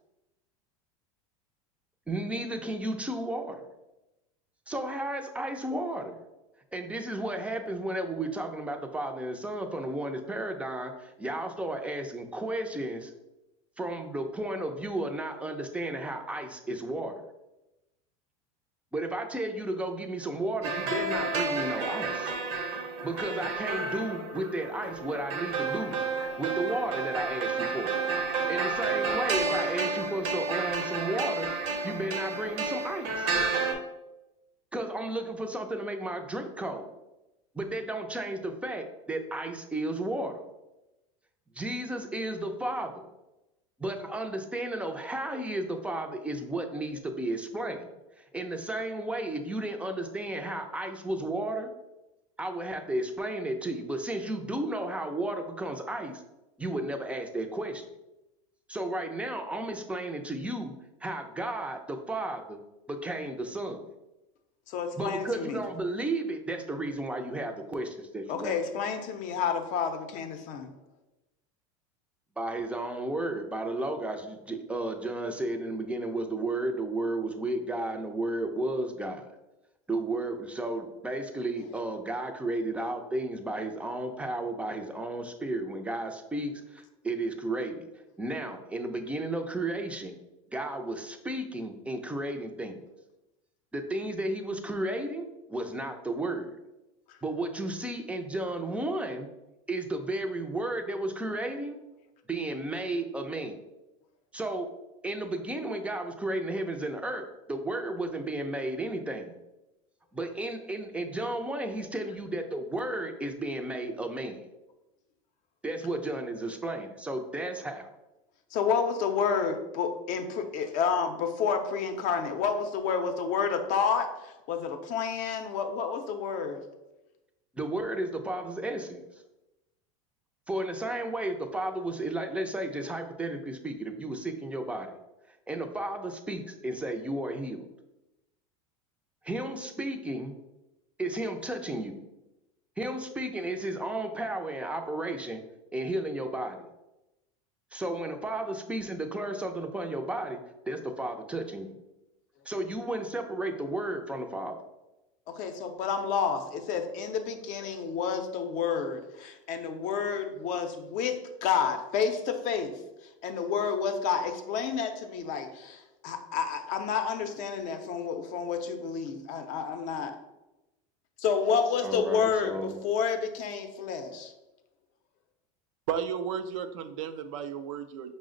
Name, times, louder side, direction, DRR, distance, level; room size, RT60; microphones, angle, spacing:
voice 1, 2.1-3.6 4.7-6.2 6.7-13.1 13.8-17.2 18.9-22.3 23.0-26.0 26.4-27.9 28.5-31.5 31.8-33.3 34.7-36.9 37.5-40.5 41.6-43.1 43.8-47.9 48.2-51.7 52.4-56.2 56.6-57.8 58.7-60.8 61.0-62.6 62.9-63.8 65.0-68.6 72.4-79.4 79.9-87.9 88.2-90.2 90.5-92.8 93.7-96.6 97.2-99.3 99.7-101.8 102.3-103.6 104.3-104.7 105.0-109.4 110.1-114.4 115.6-117.9 127.6-129.0 130.5-134.9 135.5-137.7 139.2-140.4 141.0-142.0 142.8-145.4 145.7-146.7 147.7-150.4 150.7-151.7 152.5-154.6 171.8-172.8, right 1 dB, 5° right, 5 dB, 0.4 m, -33 dB
sound 1, 20.6-33.7, right 4 dB, 60° right, 0.8 m, -31 dB
voice 2, 64.7-65.6 68.3-70.7 118.5-126.6 155.4-162.7 163.2-170.1 171.2-174.3, left 6 dB, 50° left, 6 dB, 0.5 m, -30 dB
voice 3, 175.9-178.1, right 8 dB, 75° right, 9 dB, 0.4 m, -33 dB
4.8 x 2.1 x 3.7 m, 0.98 s
supercardioid pair, 110°, 17 cm